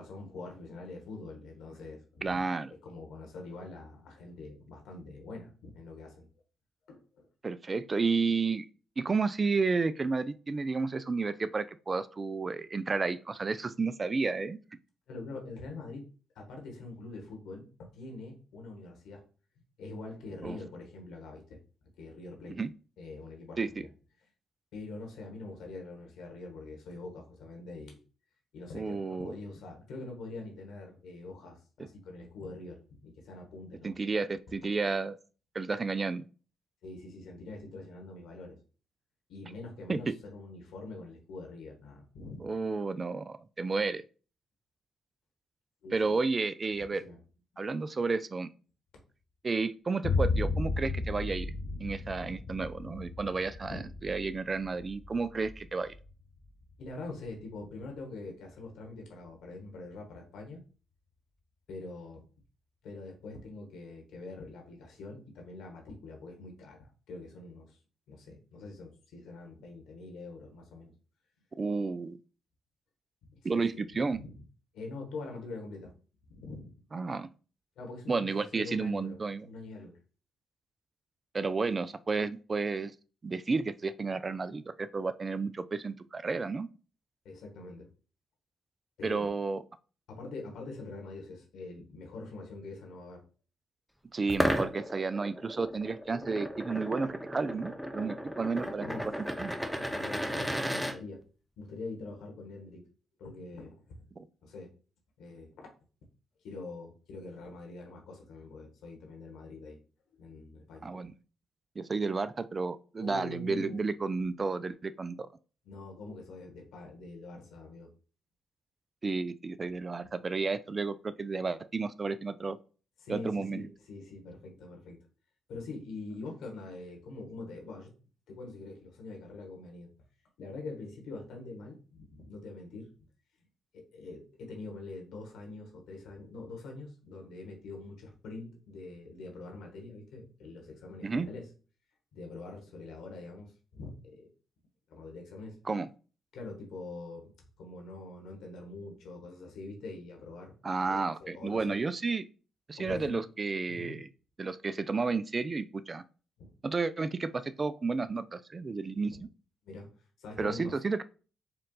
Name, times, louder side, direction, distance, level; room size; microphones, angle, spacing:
voice 1, 0.0-2.5 2.8-6.3 6.9-7.3 15.1-16.1 16.3-17.7 17.9-19.2 19.8-21.6 22.0-22.6 23.0-23.9 24.7-28.0 28.5-34.0 34.6-34.7 36.8-38.6 39.3-42.5 45.8-46.2 46.8-47.2 53.7-53.9 56.8-60.6 61.7-62.2 62.8-67.8 68.1-70.9 73.3-73.8 74.2-74.3 74.7-75.9 76.3-76.7 77.8-80.0 87.2-87.9 89.0-89.3 90.1-93.2 98.8-99.1 99.8-101.2 101.6-102.8 103.2-104.0 104.4-104.7 105.2-105.7 106.4-109.8 110.1-110.9 113.0-113.8 114.2-114.3 115.6-117.9 123.0-125.0 125.5-127.9 128.3-129.9 130.4-132.9 133.7-141.5 142.1-144.3 144.9-145.6 146.3-147.3 147.6-150.5 150.8-151.8 152.8-153.2 153.7-154.0 156.4-156.5 159.1-159.2 159.6-160.8, left 3 dB, 75° left, 1.4 m, -44 dB
voice 2, 2.2-2.7 7.4-8.7 9.0-14.6 20.4-20.6 22.5-22.7 23.6-23.7 28.7-29.4 33.8-35.1 35.5-36.2 39.9-40.1 42.4-44.0 45.9-47.0 47.6-48.5 49.4-51.5 51.8-55.9 71.6-72.2 73.4-74.2 76.9-77.3 78.1-79.5 81.3-82.9 83.2-86.7 89.0-89.6 94.1-98.8 99.4-99.5 104.2-104.3 110.8-111.1 111.8-115.3 119.0-122.6 123.1-123.7 141.0-141.3 145.7-145.9 150.6-152.3 152.7-154.1 154.4-156.0 156.6-159.3 160.4-161.0, right 4 dB, 35° right, 0.3 m, -32 dB
Boom, 50.0-57.9, left 3 dB, 55° left, 0.7 m, -35 dB
sound 1, 94.3-100.9, equal, 5° right, 0.6 m, -34 dB
4.4 x 2.4 x 3.9 m
supercardioid pair, 50°, 0 cm